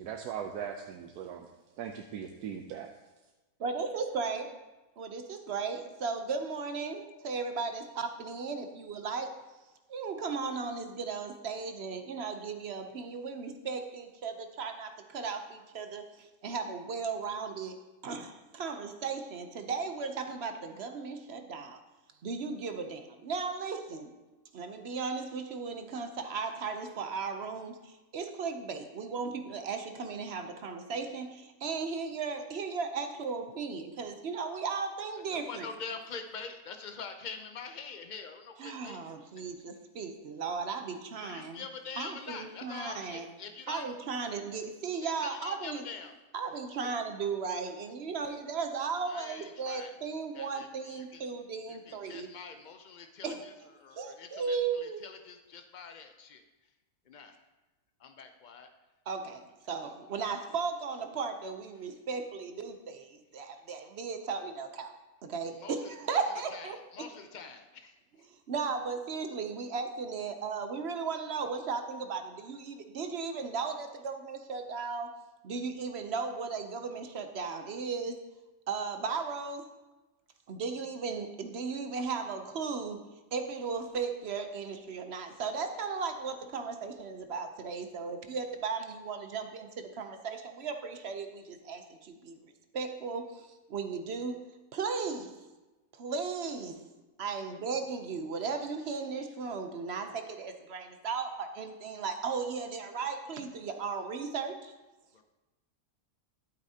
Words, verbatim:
That's why I was asking you, but um, thank you for your feedback. Well, this is great. Well, this is great. So good morning to everybody that's popping in. If you would like, you can come on on this good old stage and, you know, give your opinion. We respect each other, try not to cut off each other, and have a well-rounded conversation. Today, we're talking about the government shutdown. Do you give a damn? Now, listen, let me be honest with you when it comes to our titles for our rooms. It's clickbait. We want people to actually come in and have the conversation and hear your hear your actual opinion. Because, you know, we all think different. There wasn't no damn clickbait. That's just how it came in my head. Hell, no clickbait. Oh, Jesus, speak, Lord. I be trying. You give a damn or not? That's all I be trying to get. See, y'all, I be, I be trying to do right. And, you know, there's always that thing one, thing two, then three. You can test my emotional intelligence or, or intellectual intelligence just by that shit. You know? I'm back quiet. Okay, so when I spoke on the part that we respectfully do things, that, that me and Tony don't count, okay? Most of the time. Most of the time. No, but seriously, we asking that, uh, we really want to know what y'all think about it. Do you even, did you even know that the government shut down? Do you even know what a government shutdown is? Uh, Byros, do you even, do you even have a clue if it will affect your industry or not? So that's kind of like what the conversation is about today. So if you're at the bottom, you want to jump into the conversation, we appreciate it. We just ask that you be respectful when you do. Please, please, I am begging you, whatever you hear in this room, do not take it as a grain of salt or anything like, oh yeah, they're right. Please do your own research.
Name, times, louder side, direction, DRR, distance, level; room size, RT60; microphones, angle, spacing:
voice 1, 0.0-1.5 1.8-2.9, right 8 dB, 85° right, 4 dB, 1.2 m, -39 dB
voice 2, 3.6-4.6 5.0-9.3 9.9-17.8 18.0-21.8 22.2-24.1 24.5-35.7 38.6-41.6 42.0-43.3 43.7-45.8 46.3-52.3 53.2-53.5 53.9-55.0 59.1-64.9 65.2-67.1 68.5-75.1 75.4-78.2 78.7-79.7 80.5-83.0 83.3-92.4 92.7-95.4 95.9-96.8 97.2-104.7, right 5 dB, 55° right, 7 dB, 0.8 m, -36 dB
voice 3, 35.3-39.1 41.2-43.9 45.0-46.1 46.8-46.9 49.0-49.9 50.3-51.2 51.7-56.4 57.1-57.4 58.0-58.7 61.8-61.9 65.5-66.2 66.5-67.9 105.1-105.2, left 5 dB, 75° left, 6 dB, 0.4 m, -45 dB
12.5 x 8.1 x 2.8 m, 1.1 s
omnidirectional pair, 1.6 m